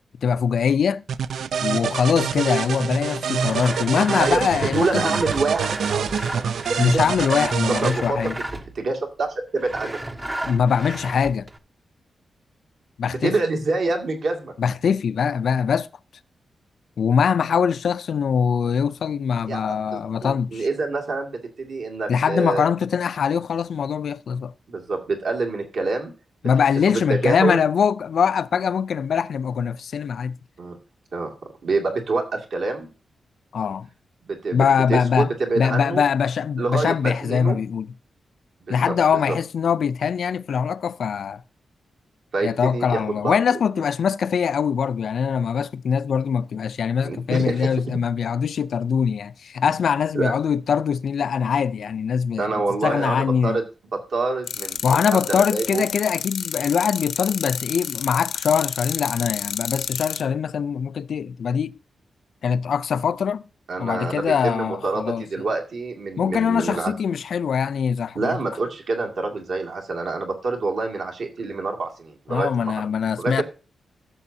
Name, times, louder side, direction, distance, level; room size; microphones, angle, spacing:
voice 1, 0.2-1.0 1.6-5.2 6.8-8.4 10.5-11.5 13.0-13.4 14.6-15.9 17.0-20.7 22.1-24.5 26.4-30.4 33.5-33.9 34.5-35.3 35.6-37.9 38.7-41.4 42.4-52.5 52.8-53.6 54.8-61.7 62.4-63.4 63.8-65.2 66.2-68.4 72.3-73.4, left 7 dB, 60° left, 0.4 m, -22 dB
sound 1, 1.1-7.9, right 7 dB, 75° right, 0.4 m, -26 dB
Sawing, 3.4-8.8 9.6-11.6, right 1 dB, 15° right, 0.7 m, -34 dB
voice 2, 4.2-6.5 6.9-7.1 7.7-8.2 8.5-10.0 13.2-14.5 19.5-19.6 19.9-22.6 24.7-26.1 26.9-27.6 30.6-30.8 31.1-31.3 31.6-32.9 34.2-36.0 36.6-37.6 38.7-38.9 39.3-39.4 42.3-43.4 47.0-47.7 50.1-50.3 52.4-53.6 53.9-55.9 63.7-66.9 68.1-72.7 73.2-73.4, right 3 dB, 60° right, 2.2 m, -26 dB
sound 2, 54.5-60.2, left 7 dB, 80° left, 0.8 m, -30 dB
14.0 x 7.0 x 2.7 m
wide cardioid pair, 170°, 0 cm